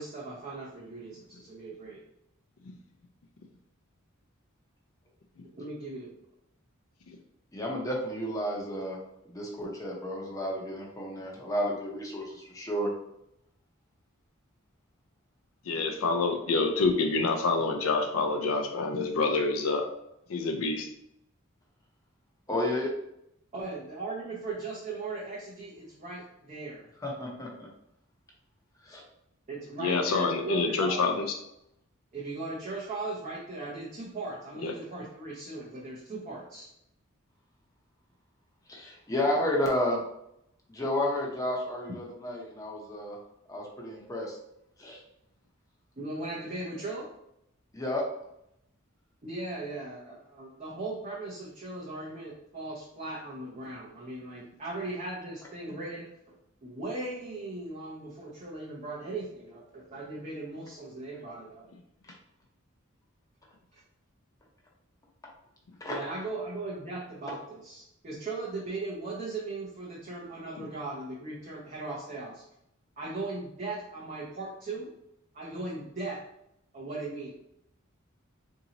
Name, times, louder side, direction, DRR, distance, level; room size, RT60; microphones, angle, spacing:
voice 1, 0.0-2.0 5.5-6.1 16.0-16.1 23.5-26.9 29.5-31.1 32.1-36.7 46.0-47.1 49.2-56.3 56.6-61.6 63.7-63.8 65.9-72.4 73.0-74.9 75.3-76.2 76.7-77.3, right 2 dB, 35° right, -6 dB, 0.7 m, -38 dB
voice 2, 7.5-9.0 9.2-12.9 22.5-22.9 27.0-27.7 28.8-29.0 38.7-40.0 40.7-43.2 43.5-44.4 44.8-45.0 47.7-48.0 65.8-66.0, left 1 dB, 15° left, -2 dB, 0.7 m, -31 dB
voice 3, 15.7-19.9 20.3-20.9 29.8-31.3 34.6-34.7, left 3 dB, 70° left, 4 dB, 0.4 m, -27 dB
3.9 x 2.7 x 2.8 m, 0.78 s
head